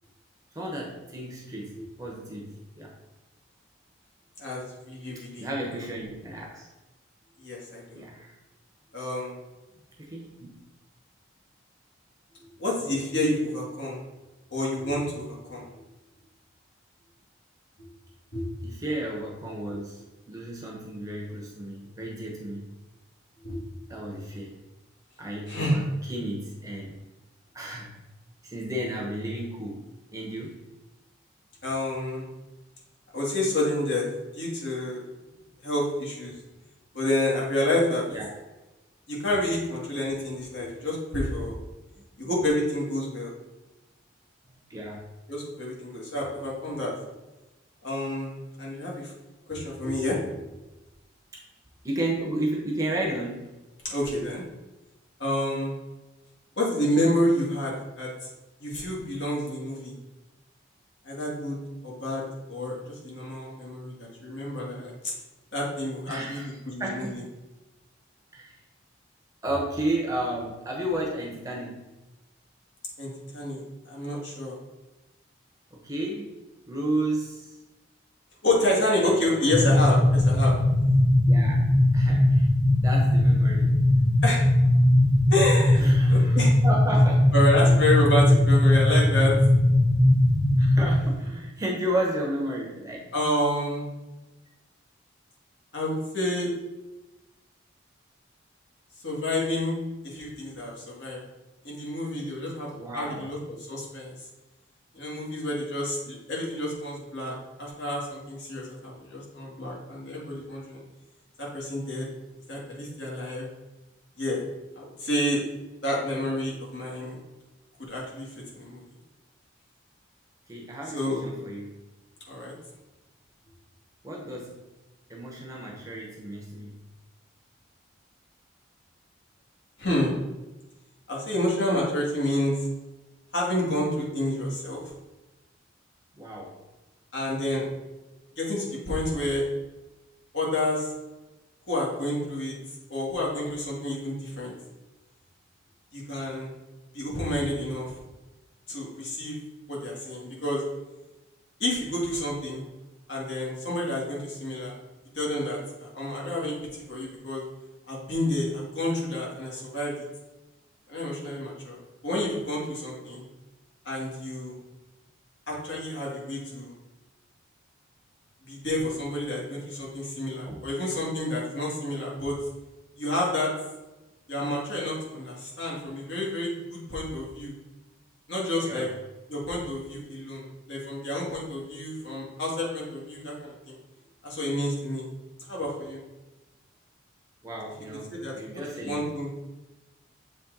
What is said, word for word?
Someone that thinks straight, positive. Yeah. That's really, You have really a question you can ask. yes, I do. Yeah. Um, Okay. what's a fear you overcome or you want to overcome? The fear I overcome was losing something very close to me, very dear to me. That was the fear. I overcame it, and since then I've been living cool. And you? Um, I would say sudden death due to health issues, but then I realized that Yeah. you can't really control anything in this life. Just pray for. You hope everything goes well. Yeah. Just hope everything goes. So I've overcome that. Um, and you have a f- question for me, yeah? You can you, you can write on. Okay then. Um, what is the memory you had that you feel belongs in a movie? Either good or bad, or just a normal memory that you remember that like, that thing will actually look good in the movie. Okay. Um. Have you watched uh, Titanic? And Titanic, I'm not sure. Okay. Rose. Oh, Titanic. Okay, okay. Yes, I have. Yes, I have. Yeah. That's the memory. All right, that's very romantic memory. I like that. And you, what's your memory like? Um, I would say surviving a few things that I've survived. In the movie, they'll just have add a lot Wow. of suspense. You know, movies where they just everything just turns black after something serious has happened, it just turns black, and everybody's wondering, is that person dead? Is that at least they're alive? Yeah, I would say that memory of mine could actually fit in a movie. Okay. I have a question for So, you. all right. What does emotional maturity mean to you? Hmm. I'll say emotional maturity means having gone through things yourself Wow. and then getting to the point where others who are going through it or who are going through something even different, you can be open minded enough to receive what they are saying. Because if you go through something and then somebody that's going through similar, you tell them that um, I don't have any pity for you because I've been there, I've gone through that and I survived it. I'm not emotionally mature. But when you've gone through something and you actually have a way to be there for somebody that's going through something similar or even something that is not similar, but you have that, you are mature enough to understand from a very, very good point of view, not just Yeah. like your point of view alone, like from their own point of view, from outside point of view, that kind of thing. That's what it means to me. How about for you? Wow. You You know, say that you just what's said one it. thing?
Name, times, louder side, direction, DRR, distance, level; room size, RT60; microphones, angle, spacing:
voice 1, 0.5-2.9 5.4-6.7 7.9-8.3 10.0-10.5 18.6-20.0 20.3-22.7 23.9-24.6 25.2-26.9 27.5-27.9 28.4-29.8 30.1-30.6 38.1-38.3 42.2-42.3 44.7-45.1 51.3-51.4 51.8-53.5 66.1-66.5 66.8-67.2 68.3-68.6 69.4-71.8 75.7-76.3 76.7-77.6 78.9-79.7 81.3-81.6 81.9-82.5 82.8-83.7 85.7-87.2 90.6-93.1 102.7-103.3 120.5-121.7 124.0-124.6 125.1-126.8 136.2-136.5 170.5-170.6 178.6-178.9 187.4-189.1, right 1 dB, 15° right, -2 dB, 0.9 m, -33 dB
voice 2, 4.4-5.5 5.8-5.9 7.4-8.0 8.9-9.4 12.6-14.0 14.5-15.7 18.3-18.4 23.4-23.6 25.5-25.8 31.6-32.3 33.1-34.0 34.3-35.0 35.6-36.3 36.9-38.0 39.1-41.6 42.2-43.3 45.3-46.9 47.8-49.1 49.5-50.2 53.8-54.4 55.2-55.7 56.6-58.3 58.6-59.9 61.0-65.1 65.5-67.2 73.0-74.6 78.4-80.5 81.3-81.4 84.2-84.4 85.3-86.5 87.3-89.3 93.1-93.9 95.7-96.5 99.0-101.2 101.6-104.1 104.9-110.8 111.4-112.1 112.5-113.5 114.2-114.4 114.7-115.4 115.8-117.2 117.8-118.3 118.5-118.8 120.9-121.2 122.3-122.5 129.8-130.1 131.1-132.7 133.3-134.8 137.1-137.7 138.4-139.5 140.3-140.9 141.7-142.5 142.9-144.5 145.9-146.5 146.9-148.0 148.7-149.4 149.7-150.6 151.6-152.6 153.1-154.7 155.1-157.4 157.9-160.0 160.9-163.2 163.8-164.6 165.5-166.7 168.5-172.4 173.0-173.5 174.3-177.5 178.3-178.9 179.3-183.8 184.2-185.1 185.5-186.0 188.1-188.3 188.8-189.3, left 1 dB, 65° left, -4 dB, 1.8 m, -29 dB
sound 1, 79.5-91.0, left 1 dB, 20° left, 0.4 m, -19 dB
7.2 x 3.3 x 3.9 m, 1.1 s
head